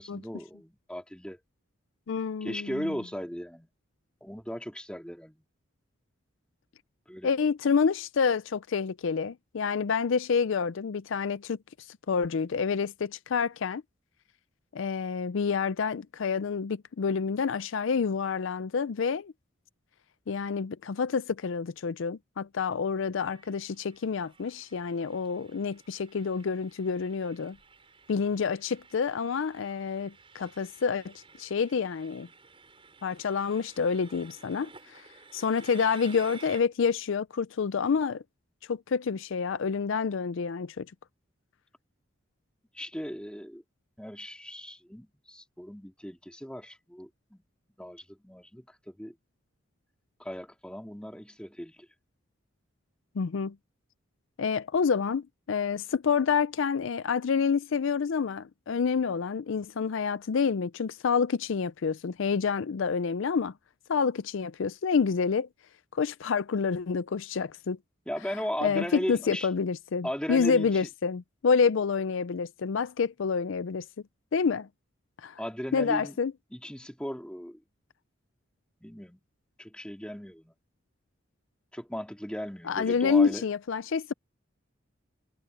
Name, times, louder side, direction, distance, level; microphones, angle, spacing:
voice 1, 0.0-1.4 2.4-3.7 4.2-5.4 7.1-7.4 42.7-43.6 44.0-47.4 47.8-49.1 50.2-51.9 68.1-69.5 70.0-70.9 75.4-76.2 76.5-77.6 78.8-79.2 79.6-80.5 81.7-83.5, equal, 5° left, 2.4 m, -37 dB
voice 2, 2.1-3.0 7.2-13.8 14.7-19.3 20.3-27.6 28.1-32.3 33.0-35.0 35.3-38.2 38.7-40.9 53.2-53.6 54.4-63.5 63.9-65.5 65.9-67.8 68.6-73.9 74.3-74.7 75.2-75.4 75.7-76.3 82.6-84.1, left 5 dB, 70° left, 0.4 m, -28 dB
Train, 23.2-36.6, right 4 dB, 25° right, 6.6 m, -53 dB
head